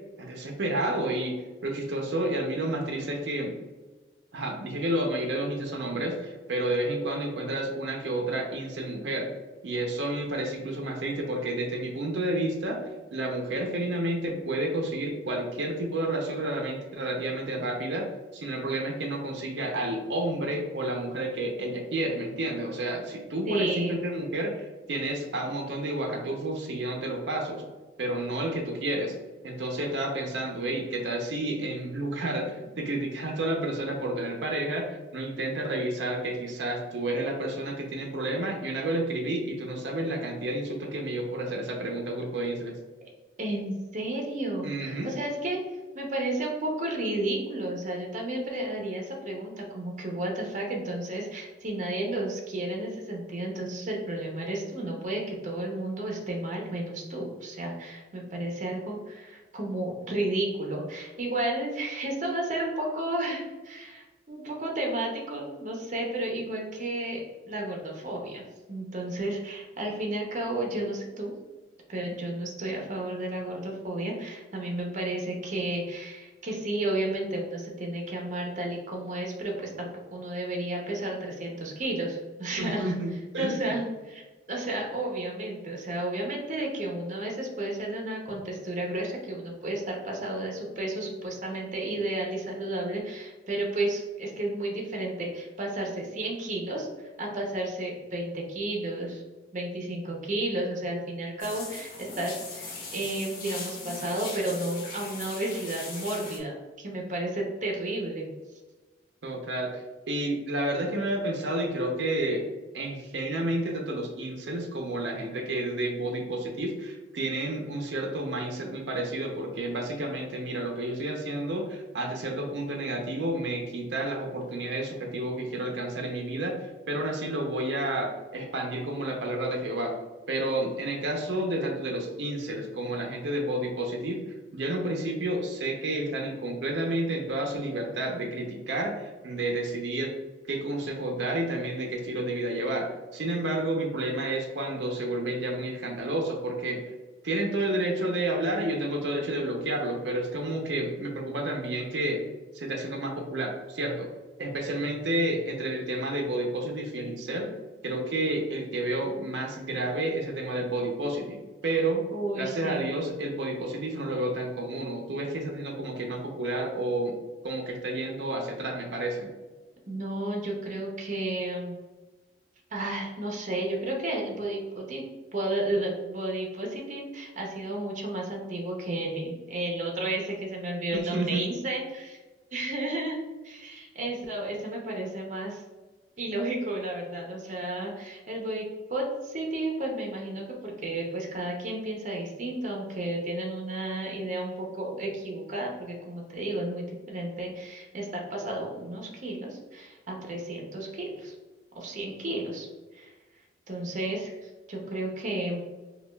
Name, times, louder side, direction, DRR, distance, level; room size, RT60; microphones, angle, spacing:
voice 1, 0.2-1.4 1.6-3.6 4.3-9.3 9.6-12.8 13.1-18.1 18.3-27.6 28.0-29.1 29.4-42.7 44.6-45.1 82.6-83.8 109.2-112.4 112.7-126.5 126.9-129.9 130.3-134.2 134.5-140.1 140.5-146.8 147.2-152.2 152.5-154.1 154.4-157.5 157.8-162.0 162.4-167.2 167.4-169.3 180.9-181.4, right 1 dB, 85° right, 1 dB, 0.6 m, -30 dB
voice 2, 23.5-24.0 43.4-45.6 45.9-67.2 67.5-71.3 71.9-82.9 83.4-99.2 99.5-108.3 162.1-162.9 169.9-171.8 172.7-175.0 175.3-182.2 182.5-183.2 183.4-185.6 186.2-201.3 201.8-202.7 202.9-203.1 203.7-205.6, right 1 dB, 45° right, 0 dB, 0.6 m, -32 dB
sound 1, 101.4-106.4, left 3 dB, 55° left, 0.8 m, -40 dB
5.1 x 2.3 x 2.2 m, 1.3 s
head